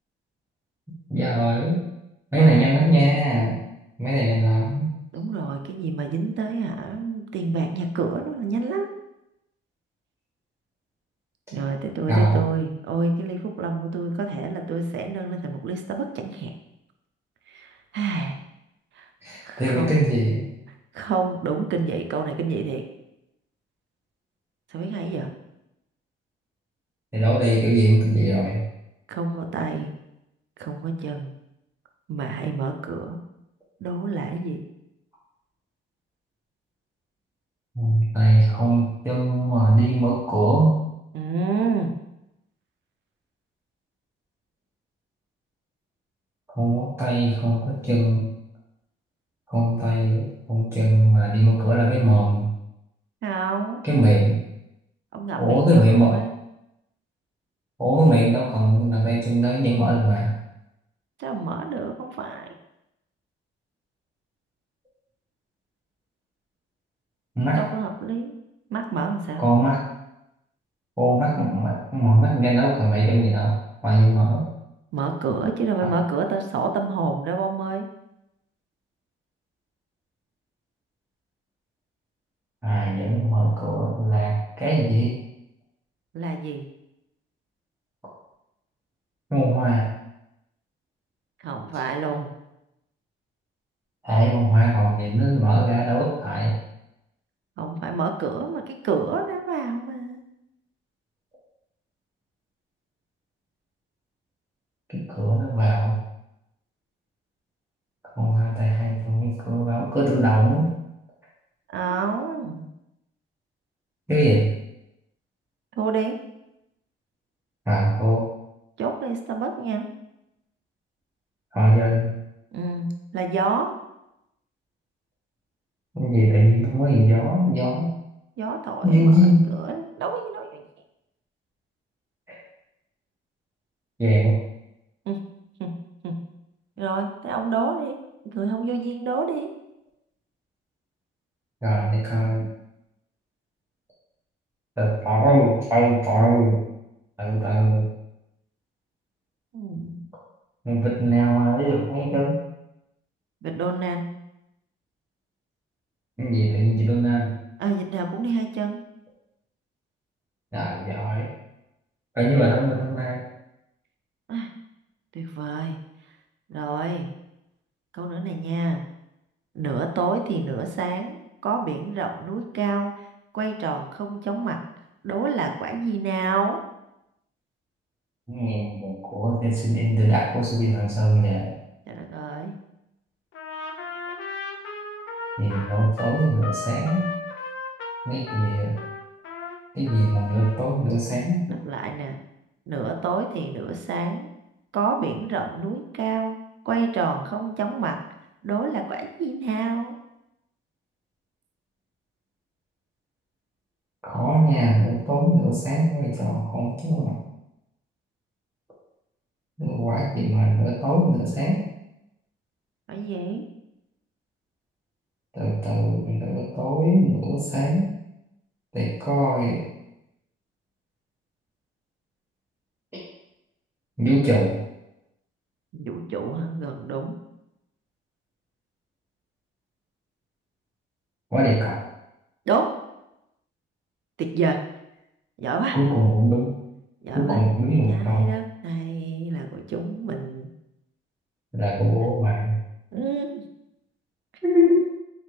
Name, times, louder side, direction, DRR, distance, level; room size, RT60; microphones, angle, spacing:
voice 1, 1.1-1.8 2.3-3.6 4.0-4.9 12.1-12.4 19.2-20.5 27.1-28.6 37.7-40.8 46.6-48.3 49.5-52.5 53.8-54.3 55.4-56.2 57.8-60.4 67.4-67.6 69.4-69.8 71.0-73.5 73.8-74.5 75.8-75.9 82.6-85.2 89.3-89.9 94.0-96.5 104.9-106.0 108.2-110.7 114.1-114.5 117.7-118.3 121.5-122.2 125.9-127.9 128.8-129.5 132.3-132.4 134.0-134.3 141.6-142.5 144.8-146.6 147.2-147.9 150.6-152.4 156.2-157.3 160.5-161.3 162.1-163.2 178.3-181.5 185.4-187.1 188.1-188.8 189.7-191.6 204.0-207.2 209.6-211.6 215.3-217.9 218.7-219.7 224.0-224.6 231.3-231.8 235.7-236.6 237.1-238.3 241.5-242.6 244.4-244.8, right 1 dB, 10° right, -7 dB, 1.0 m, -20 dB
voice 2, 2.4-2.7 5.1-8.9 11.5-16.5 17.5-18.4 19.0-19.1 19.4-19.9 20.9-22.8 24.7-25.3 29.1-29.9 30.6-31.3 32.1-33.2 33.8-34.7 41.1-42.0 53.2-53.8 55.1-56.4 61.2-62.5 67.5-68.3 68.7-69.4 74.9-77.9 86.1-86.7 91.4-92.4 97.6-100.2 111.7-112.7 115.8-116.2 118.8-119.9 122.5-123.7 128.4-129.1 129.6-130.6 135.1-135.2 135.6-135.8 136.0-136.2 136.8-139.5 149.5-150.0 153.4-154.0 157.6-158.8 164.3-164.5 165.1-165.8 166.5-167.1 167.9-168.9 169.5-171.2 171.4-173.0 173.3-174.6 175.0-176.6 181.9-182.5 191.5-192.2 192.7-194.3 194.7-196.4 196.7-198.0 198.4-199.9 212.9-213.5 225.7-227.2 232.5-232.8 234.2-234.6 235.4-235.8 237.0-237.4 237.9-240.5 242.9-243.4, right 4 dB, 65° right, 5 dB, 0.5 m, -28 dB
Trumpet, 183.3-189.6 189.8-190.6, left 4 dB, 75° left, 0.6 m, -35 dB
4.1 x 2.5 x 3.2 m, 0.86 s
cardioid pair, 90°, 20 cm